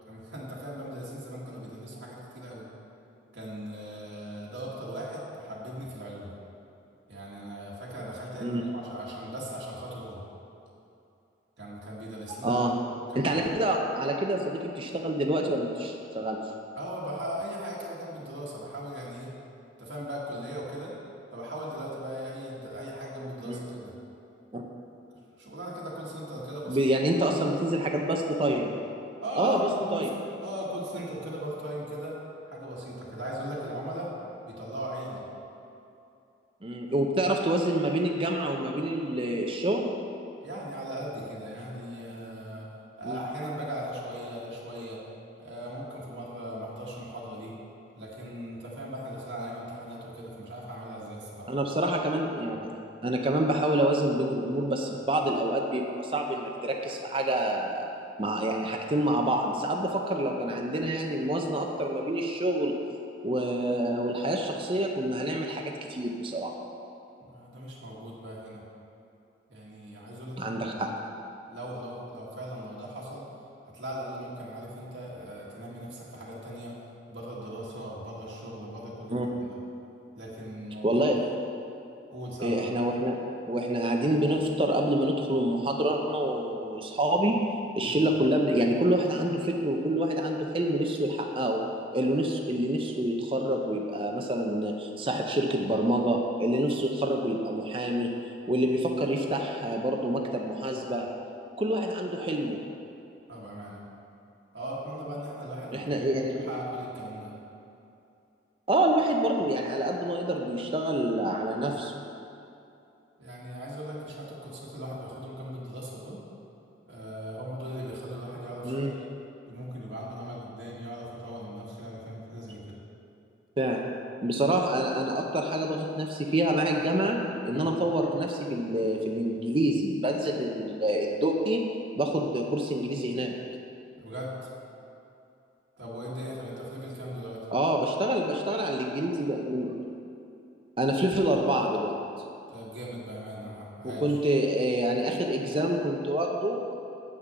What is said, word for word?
انت فاهم برضه يا ياسين، زمان كانوا بيدرسوا حاجات كتير قوي. كان آه، ده اكتر واحد حببني في العلوم. يعني انا فاكر انا دخلت علم علوم امم عشان عشان بس عشان خاطر هو كان كان بيدرس لنا. اه، انت كان على كده على كده يا صديقي بتشتغل دلوقتي ولا بتشتغلش؟ اه بحاول اي حاجه كده جنب الدراسه، بحاول يعني ايه، انت فاهم بقى الكليه وكده. فبحاول دلوقتي بقى ايه، اي اي حاجه جنب الدراسه مم. كده، شغلانه كده كول سنتر كده ب- بسيطه. يعني انت اصلا بتنزل حاجات بس تايم؟ اه اه بس اه كول تايم. اه كول سنتر كده بارت تايم كده، حاجه بسيطه كده. عايز اقول لك العملاء بيطلعوا عيني. مم. وبتعرف توازن ما بين الجامعة وما بين ال- الشغل؟ يعني على قد كده يعني، آه، مم. احيانا باجي على ده شويه ده شويه. آه، ممكن في مره ما احضرش المحاضره دي، لكن انت فاهم بقى احنا داخلين على ايام امتحانات وكده، فمش عارف اعملها ازاي الصراحه. انا بصراحة كمان يعني انا كمان بحاول اوازن بين الامور، بس في بعض الاوقات بيبقى صعب انك تركز في حاجة مع يعني حاجتين مع بعض. ساعات بفكر لو كان عندنا يعني موازنة اكتر ما بين الشغل و... والحياة الشخصية كنا هنعمل حاجات كتير بصراحة. آه، ده مش موجود بقى هنا. يعني عايز اقول لك عندك حق. ان لو لو لو فعلا لو ده حصل، هتلاقي على الاقل ممكن، عارف انت، آه، تنمي نفسك في حاجات تانية بره الدراسه، بره الشغل، بره كليه مم. وكده. لكن موضوع، والله قول إيه، سامعك. احنا واحنا واحنا قاعدين بنفطر قبل ما ندخل المحاضرة انا واصحابي، الشلة كلها بن... يعني كل واحد عنده فكر وكل واحد عنده حلم نفسه يحققه. اللي نفسه اللي نفسه يتخرج ويبقى مثلا صاحب شركة برمجة، اللي نفسه يتخرج ويبقى محامي، واللي بيفكر يفتح برضه مكتب محاسبة. كل واحد عنده حلمه. اه بامانه. اه اتمنى بقى ان احنا الواحد احنا برضه يعني يحقق كل الكلام ده. اه الواحد برضه يعني على قد ما يقدر بيشتغل على نفسه. يعني عايز اقول لك شويه الكورسات اللي الواحد بياخدهم جنب الدراسه دول، آه هم دول اللي بيخلوا الواحد يعرف مم. شويه، ممكن يبقى عنده امل قدام، يعرف يطور من نفسه، يعرف يعمل حاجه زي كده. فعلا. بصراحة أنا أنا أكتر حاجة ضغط نفسي فيها مع الجامعة إن أنا امم أطور نفسي في ال- في الإنجليزي. بنزل ال- الدقي، باخد كورس إنجليزي هناك. بجد؟ طب وايه الدنيا، طب انت في ليفل كام دلوقتي؟ أه بشتغل بشتغل على الإنجليزي بقى من- أنا في ليفل أربعة دلوقتي. طيب جامد بامانه، ها- وكنت عايش. آه، يعني آخر إكزام كنت واخده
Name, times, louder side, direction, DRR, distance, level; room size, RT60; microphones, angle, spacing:
voice 1, 0.1-2.7 3.3-6.3 7.1-10.2 11.6-12.6 13.1-13.3 16.7-19.3 19.8-20.9 21.3-23.9 25.4-26.9 29.2-30.1 30.4-32.1 32.5-34.1 34.4-35.2 40.4-42.7 43.0-45.0 45.4-47.5 47.9-51.5 67.2-68.6 69.5-70.7 71.5-73.2 73.7-76.7 77.1-79.5 80.1-81.0 82.1-82.6 87.8-88.0 103.3-103.8 104.5-107.3 113.2-116.2 116.9-119.0 119.5-122.8 127.5-127.7 134.0-134.5 135.8-137.4 142.5-144.2, equal, 90° right, -5 dB, 1.7 m, -38 dB
voice 2, 12.4-12.7 13.1-16.4 23.5-23.6 24.5-24.6 26.7-28.7 29.4-29.6 29.9-30.1 36.6-40.0 43.0-43.2 51.5-52.7 53.0-57.9 58.2-62.8 63.2-66.5 70.4-71.0 79.1-79.3 80.8-81.2 82.4-83.2 83.5-87.4 87.8-91.6 91.9-98.1 98.5-101.1 101.6-102.6 105.7-106.5 108.7-112.0 118.6-118.9 123.6-123.8 124.2-131.6 131.9-133.4 137.5-139.8 140.8-141.9 143.8-146.7, right 1 dB, 30° right, 2 dB, 0.6 m, -27 dB
8.1 x 5.9 x 6.8 m, 2.7 s
head